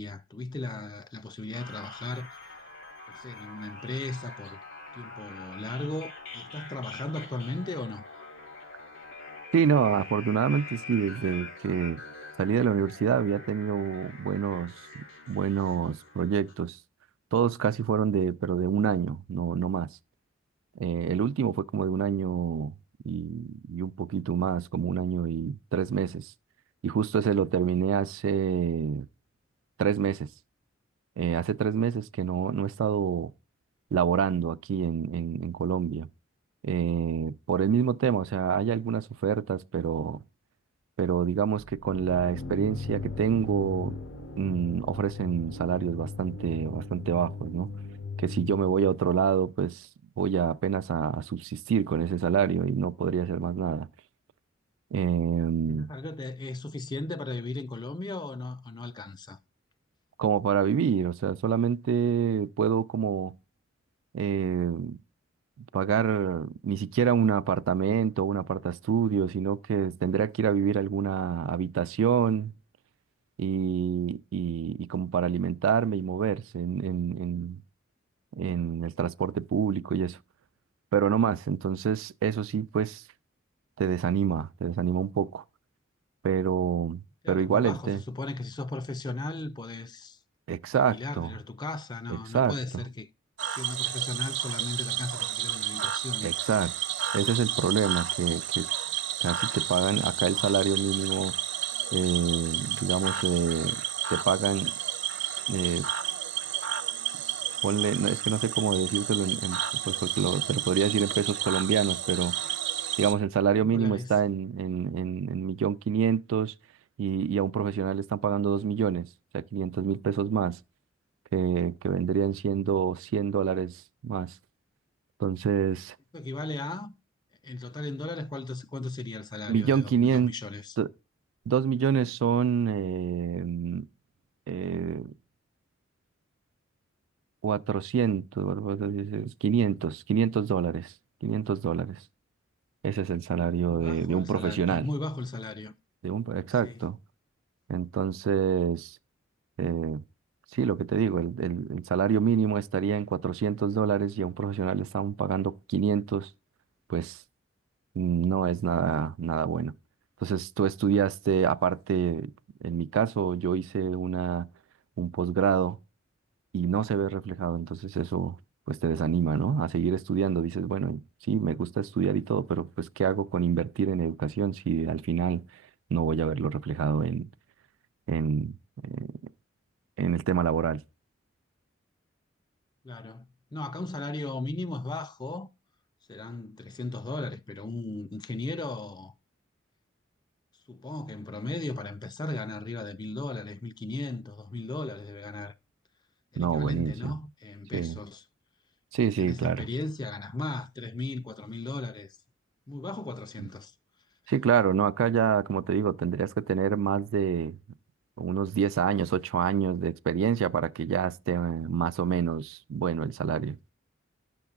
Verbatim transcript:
¿Tuviste la, la posibilidad de trabajar, no sé, en una empresa por tiempo largo? ¿Estás trabajando actualmente o no? Sí, no, afortunadamente sí, desde que salí de la universidad había tenido buenos, buenos proyectos. Todos casi fueron de, pero de un año, no, no más. Eh, el último fue como de un año y, y un poquito más, como un año y tres meses. Y justo ese lo terminé hace tres meses. Eh, hace tres meses que no, no he estado laborando aquí en, en, en Colombia. Eh, por el mismo tema, o sea, hay algunas ofertas, pero, pero digamos que con la experiencia que tengo, mm, ofrecen salarios bastante, bastante bajos, ¿no? Que si yo me voy a otro lado, pues voy a apenas a, a subsistir con ese salario y no podría hacer más nada. Em, ¿Algo te- ¿Es suficiente para vivir en Colombia o no, o no alcanza? Como para vivir, o sea, solamente puedo como eh, pagar ni siquiera un apartamento o un apartaestudio, sino que tendría que ir a vivir a alguna habitación y, y, y como para alimentarme y moverse en, en, en, en el transporte público y eso, pero no más. Entonces, eso sí, pues te desanima, te desanima un poco, pero, pero Claro, es muy igual el bajo. Se té. supone que si sos profesional podés alquilar, Exacto, tener tu casa. No, no puede ser exacto. que siendo profesional solamente te alcanza para alquilar una habitación. Exacto, ese es el problema, que, que casi te pagan acá el salario mínimo, eh, digamos, eh, te pagan, eh, ponle, no, es que no sé cómo decírtelo, en, en- pues porque lo, te lo podría decir en pesos colombianos, pero digamos, el salario mínimo está Dólares. en, en, en, en millón quinientos y, y a un profesional le están pagando dos millones, o sea, quinientos mil pesos más, que, que vendrían siendo cien dólares más. Entonces... Esto equivale a, en total en dólares, ¿cuánto, cuánto sería el salario de Millón dos, dos quinientos, millones? dos millones son eh, eh, cuatrocientos, quinientos, quinientos dólares, quinientos dólares. Ese es el salario Muy de, de bajo un el salario, es muy profesional, bajo el salario. de un, Sí. exacto. Entonces, eh, sí, lo que te digo, el, el- el salario mínimo estaría en cuatrocientos dólares y a un profesional le están pagando quinientos, pues no es nada, nada bueno. Entonces, tú estudiaste, aparte, en mi caso, yo hice una, un posgrado y no se ve reflejado, entonces eso pues te desanima, ¿no? A seguir estudiando. Dices, bueno, sí, me gusta estudiar y todo, pero pues ¿qué hago con invertir en educación si al final no voy a verlo reflejado en, en, eh, en el tema laboral? Claro. No, acá un salario mínimo es bajo, serán trescientos dólares, pero un ingeniero, supongo que en promedio, para empezar, gana arriba de mil dólares, mil quinientos, dos mil dólares debe ganar. El No, equivalente, buenísimo. ¿no? En Sí, pesos. Y sí, si sí, tenés claro. experiencia, ganas más, tres mil, cuatro mil dólares. Muy bajo, cuatrocientos. Sí, claro, no, acá ya, como te digo, tendrías que tener más de unos diez años, ocho años de experiencia para que ya esté eh, más o menos bueno el salario.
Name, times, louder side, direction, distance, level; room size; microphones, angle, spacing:
voice 1, 0.0-2.4 3.1-4.6 4.9-8.0 55.6-59.4 87.2-90.2 90.7-93.1 93.5-96.3 113.6-114.2 126.1-126.9 127.4-130.8 143.7-145.7 146.6-146.8 182.8-185.5 186.1-189.1 190.7-195.5 196.3-198.2 199.1-202.2 202.7-203.7, left 2 dB, 20° left, 0.4 m, -36 dB
sound 1, 1.5-16.5, left 3 dB, 85° left, 3.4 m, -44 dB
voice 2, 9.5-12.0 12.4-14.7 15.3-16.8 17.3-19.9 20.8-22.7 23.1-26.3 26.8-29.1 29.8-30.3 31.2-33.3 33.9-36.1 36.6-40.2 41.0-44.0 44.4-47.7 48.2-49.9 50.2-53.9 54.9-55.9 60.2-63.4 64.1-65.0 65.7-72.5 73.4-77.6 78.3-80.2 80.9-83.0 83.8-85.4 86.2-87.0 87.3-88.0 90.5-91.3 92.1-92.6 96.2-96.7 97.1-98.7 99.2-101.4 101.9-103.8 104.1-104.7 105.5-105.9 107.6-112.4 113.0-116.5 117.0-119.1 119.3-120.6 121.3-124.3 125.2-126.0 129.5-130.3 130.8-130.9 131.5-133.9 134.5-135.1 137.4-140.9 141.2-142.0 142.8-144.9 146.0-147.0 147.7-149.0 149.6-150.0 150.5-156.3 156.9-157.2 158.0-159.7 160.2-162.3 162.6-164.5 165.0-165.8 166.5-168.4 168.7-171.0 171.3-175.4 175.9-177.3 178.1-178.6 178.8-179.1 180.0-180.8 196.4-197.2 197.7-198.0 198.9-199.7 204.3-207.6 208.2-213.6, right 7 dB, 85° right, 0.3 m, -27 dB
sound 2, 41.6-49.4, left 3 dB, 65° left, 0.9 m, -38 dB
Cricket / Frog, 93.4-113.1, right 11 dB, 65° right, 0.7 m, -31 dB
10.0 x 6.9 x 2.4 m
head